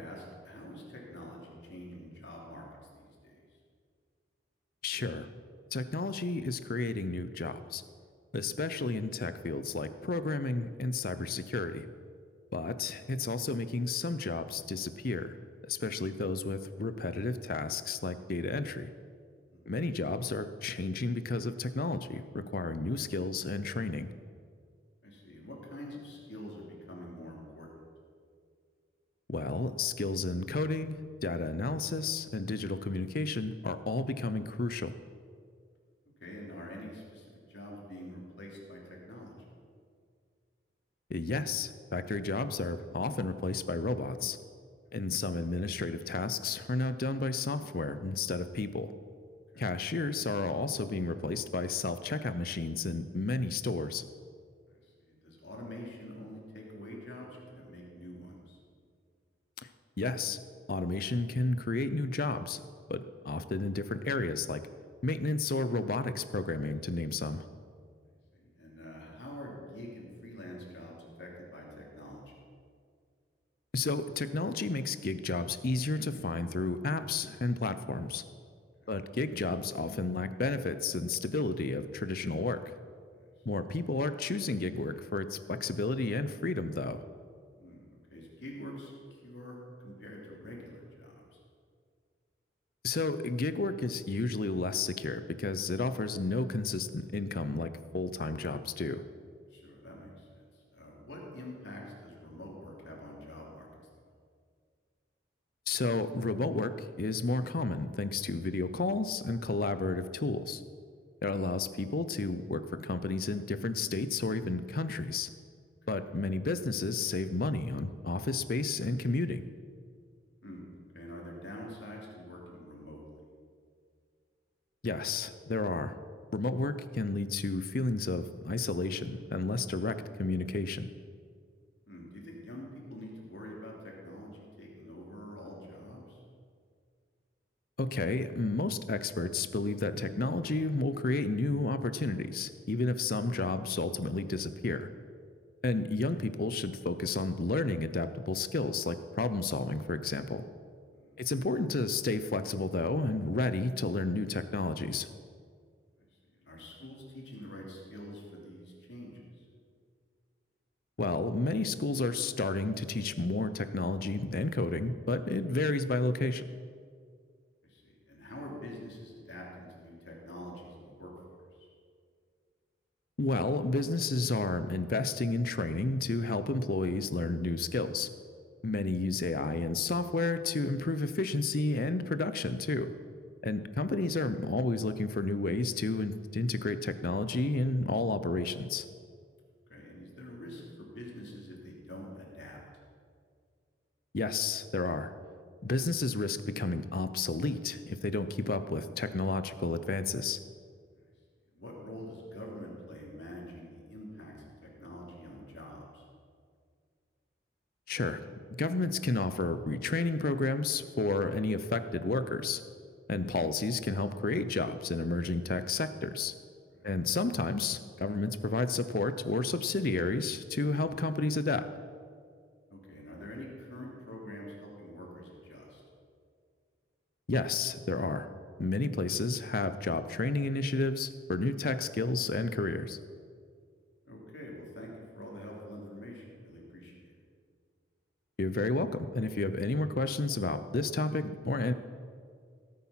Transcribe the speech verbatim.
Asked, how is technology changing job markets these days? Sure, technology is creating new jobs, especially in tech fields like programming and cybersecurity. But it's also making some jobs disappear, especially those with repetitive tasks like data entry. Many jobs are changing because of technology, requiring new skills and training. I see. And what kinds of skills are becoming more important? Well, skills in coding, data analysis, and digital communication are all becoming crucial. Okay, and are any specific jobs being replaced by technology? Yes, factory jobs are often replaced by robots, and some administrative tasks are now done by software instead of people. Cashiers are also being replaced by self checkout machines in many stores. I see. Does automation only take away jobs or can it make new ones? Yes, automation can create new jobs, but often in different areas like maintenance or robotics programming, to name some. And uh, how are gig and freelance jobs affected by technology? So, technology makes gig jobs easier to find through apps and platforms. But gig jobs often lack benefits and stability of traditional work. More people are choosing gig work for its flexibility and freedom, though. Hmm, okay, is gig work secure compared to regular jobs? So, gig work is usually less secure because it offers no consistent income like full time jobs do. Sure, that makes sense. Uh, what impacts does remote work have on job markets, though? So, remote work is more common thanks to video calls and collaborative tools. It allows people to work for companies in different states or even countries. But many businesses save money on office space and commuting. Hmm, okay, and are there downsides to working remotely? Yes, there are. Remote work can lead to feelings of isolation and less direct communication. Hmm, do you think young people need to worry about technology taking over all jobs? Okay, most experts believe that technology will create new opportunities, even if some jobs ultimately disappear. And young people should focus on learning adaptable skills like problem solving, for example. It's important to stay flexible, though, and ready to learn new technologies. Are schools teaching the right skills for these changes? Well, many schools are starting to teach more technology and coding, but it varies by location. I see. And how are businesses adapting to new technologies in the workforce? Well, businesses are investing in training to help employees learn new skills. Many use A I and software to improve efficiency and production too. And companies are always looking for new ways to in- integrate technology in all operations. Okay, and is there a risk for businesses if they don't adapt? Yes, there are. Businesses risk becoming obsolete if they don't keep up with technological advances. What role does government play in managing the impacts of technology on jobs? Sure, governments can offer retraining programs for any affected workers, and policies can help create jobs in emerging tech sectors. And sometimes, governments provide support or subsidiaries to help companies adapt. Okay, and are there any current programs helping workers adjust? Yes, there are. Many places have job training initiatives for new tech skills and careers. Okay, well, thank you for all the helpful information. Really appreciate it. You're very welcome. And if you have any more questions about this topic or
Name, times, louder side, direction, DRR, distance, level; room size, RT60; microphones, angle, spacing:
voice 1, 0.0-2.7 2.9-3.4 19.5-19.8 25.0-27.7 36.2-39.4 44.9-45.0 49.5-49.8 54.8-58.6 68.3-72.3 78.8-78.9 83.1-83.3 87.5-91.4 99.5-103.7 115.9-116.0 120.4-123.2 131.9-136.2 150.9-151.3 156.0-156.1 156.4-159.5 167.6-171.7 189.7-192.6 201.0-201.1 201.5-206.1 216.7-216.9 222.7-225.8 234.0-237.1, left 1 dB, 80° left, -2 dB, 3.1 m, -46 dB
voice 2, 4.8-5.3 5.7-7.8 8.3-11.9 12.5-15.4 15.6-18.9 19.7-24.1 29.3-34.9 41.1-44.4 44.9-48.9 49.6-54.0 60.0-60.4 60.7-62.6 62.9-64.6 65.0-67.4 73.7-78.2 78.9-82.6 83.4-87.0 92.8-99.0 105.7-110.6 111.2-115.3 115.9-119.4 124.8-126.0 126.3-130.9 137.8-144.9 145.6-150.4 151.2-155.1 161.0-166.4 173.2-178.1 178.6-182.9 183.4-188.9 194.1-195.1 195.6-200.4 207.9-208.2 208.6-212.6 213.1-216.3 216.8-221.7 227.3-228.3 228.6-233.0 238.4-241.7, left 3 dB, 55° left, 12 dB, 0.6 m, -32 dB
17.5 x 8.6 x 5.8 m, 2.1 s
head